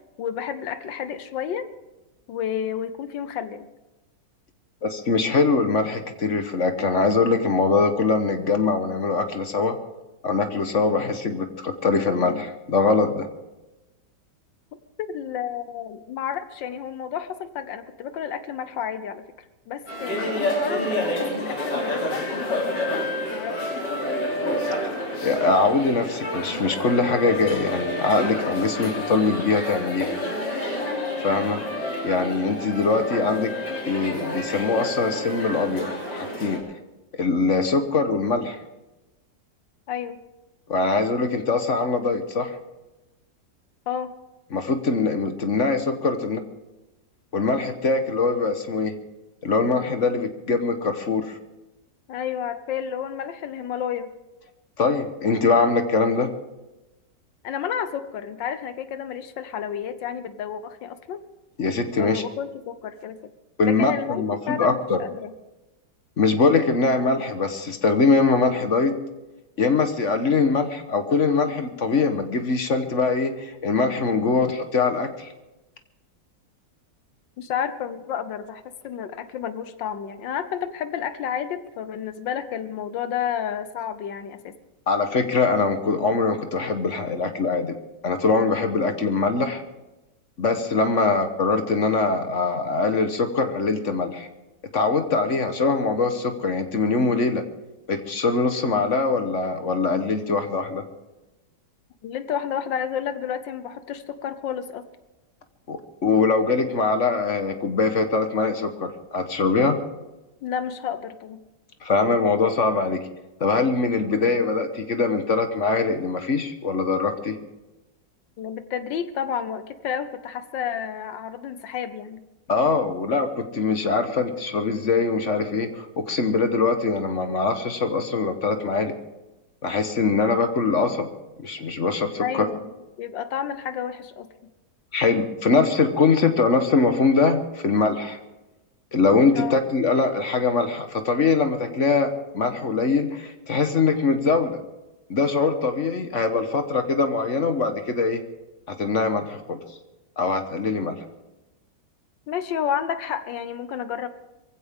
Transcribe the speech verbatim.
وبحب الاكل حادق شويه و- ويكون فيه مخلل. بس مش حلو الملح كتير في الأكل. أنا عايز أقول لك الموضوع ده كل ما نتجمع ونعمله أكل سوا أو ناكله سوا بحسك بتكتري في الملح، ده غلط ده. ال- معرفش يعني، هو الموضوع حصل فجأة. انا كنت باكل الاكل ملحه عادي على فكره، بس مؤخرا بقيت الاكل ملح. معرفش ليه. يعني عودي نفسك، مش مش كل حاجة جا- يعني عقلك أو جسمك يطالبك بيها تعمليها، فاهمة؟ يعني انت دلوقتي عندك إيه بيسموه اصلا السم الابيض، حاجتين: السكر والملح. ايوه. وانا عايز اقول لك انت اصلا عامله دايت، صح؟ اه. المفروض تمن- تمنعي سكر وتمنعي والملح بتاعك اللي هو بيبقى اسمه ايه، اللي هو الملح ده اللي بيتجاب من الكارفور. ايوه عارفاه، اللي هو الملح الهيمالايا. طيب انت بقى عامله الكلام ده؟ انا منع سكر، انت عارف انا كده كده ماليش في الحلويات يعني، بتدوخني اصلا. يا ست فما ماشي. باكلش سكر كده كده. لكن والملح الملح المفروض فعلا مش اكتر. قادره. مش بقولك امنعي ملح، بس استخدمي يا اما ملح دايت يا اما تقللي الملح او كل الملح الطبيعي، ما تجيبيش انت بقى ايه الملح من جوه وتحطيه على الاكل. مش عارفه، مش بقدر، بحس ان الاكل ملهوش طعم يعني. انا عارفه انت بتحب الاكل عادب، فبالنسبه لك الموضوع ده صعب يعني اساسا. على فكره انا من كل- عمري ما كنت بحب الح- الاكل العادي. انا طول عمري بحب الاكل المملح، بس لما قررت ان انا اقلل سكر قللت ملح. اتعودت عليها شبه موضوع السكر، يعني انت من يوم وليله بقيت بتشربي نص معلقه ولا ولا قللتي واحده واحده؟ اللي انت واحده واحده، عايزه اقول لك دلوقتي ما بحطش سكر خالص اصلا. ولو جالك معلقه آه، كوبايه فيها ثلاث معالق سكر هتشربيها؟ لا مش هقدر طبعا. فاهم الموضوع صعب عليكي. طب هل من البداية بدأتي كده من ثلاث معالق لمفيش ولا درجتي؟ بالتدريج طبعا، واكيد في الاول كنت حاسه اعراض انسحاب يعني. اه، ولا كنت مش عارفة انت تشربيه ازاي ومش عارف ايه. اقسم بالله دلوقتي انا ما ما اعرفش اشرب اصلا لو ثلاث معالق. بحس ان انا باكل قصب، مش مش بشرب سكر. ايوه بيبقى طعم الحاجه وحش اصلا. حلو، في نفس الكونسيبت او نفس المفهوم ده في الملح. لو انت اه. بتاكل قلق- الحاجة مالحة فطبيعي لما تاكلها ملح قليل تحس انك متزاولة. ده شعور طبيعي هيبقى لفترة كده معينة، وبعد كده ايه هتمنعي ملح خالص او هتقللي ملح. ماشي، هو عندك حق يعني، ممكن اجرب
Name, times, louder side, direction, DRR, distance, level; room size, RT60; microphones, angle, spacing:
voice 1, 0.2-1.7 2.3-3.7 15.0-19.2 19.7-23.8 39.9-40.2 43.9-44.1 52.1-54.1 57.4-61.2 62.0-63.3 63.6-65.3 77.4-84.5 91.0-91.1 102.0-104.8 110.4-111.4 118.4-122.2 132.2-132.7 133.0-134.3 139.3-139.6 152.3-154.1, left 8 dB, 85° left, 12 dB, 1.6 m, -31 dB
voice 2, 4.8-9.8 10.2-13.3 25.2-30.1 31.2-31.6 32.0-33.5 33.8-36.6 37.2-38.6 40.7-42.5 44.5-46.4 47.3-48.9 49.4-51.4 54.8-56.3 61.6-62.2 63.6-65.0 66.2-69.0 69.6-75.3 84.9-87.8 88.0-89.6 90.4-94.3 94.7-97.4 97.9-100.8 105.7-109.8 111.8-113.1 113.4-117.4 122.5-128.9 129.6-131.1 131.4-132.5 134.9-138.2 138.9-144.6 145.1-148.2 148.7-149.6 150.2-150.9, left 4 dB, 45° left, 7 dB, 1.4 m, -22 dB
sound 1, 19.9-36.6, left 1 dB, 70° left, 3.9 m, -29 dB
23.0 x 16.0 x 3.7 m, 1.0 s
omnidirectional pair, 1.9 m